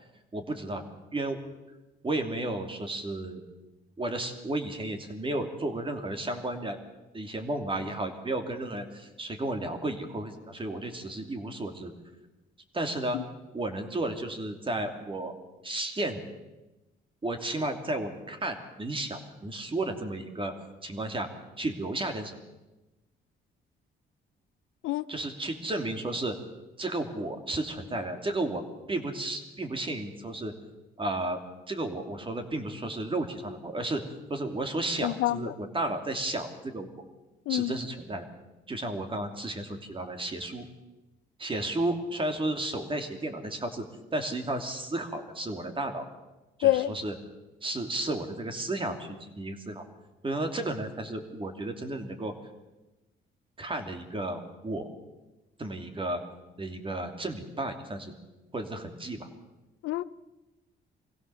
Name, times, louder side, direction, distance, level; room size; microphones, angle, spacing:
voice 1, 0.3-0.8 1.1-1.4 2.0-3.4 4.0-6.8 7.1-11.9 12.7-13.2 13.5-15.3 15.6-16.2 17.2-20.5 20.8-21.3 21.6-22.4 25.1-26.3 26.8-28.6 28.9-30.5 31.0-31.4 31.7-34.0 34.3-36.9 37.5-38.2 38.7-40.7 41.4-43.8 44.1-46.1 46.6-47.1 47.6-49.8 50.2-52.3 53.6-54.9 55.6-56.2 56.6-58.1 58.5-59.3, right 2 dB, 25° right, 3.0 m, -33 dB
voice 2, 35.0-35.5 37.5-37.7 46.6-47.0 59.8-60.0, left 15 dB, 90° left, 0.6 m, -26 dB
23.0 x 16.0 x 7.1 m
cardioid pair, 90°, 20 cm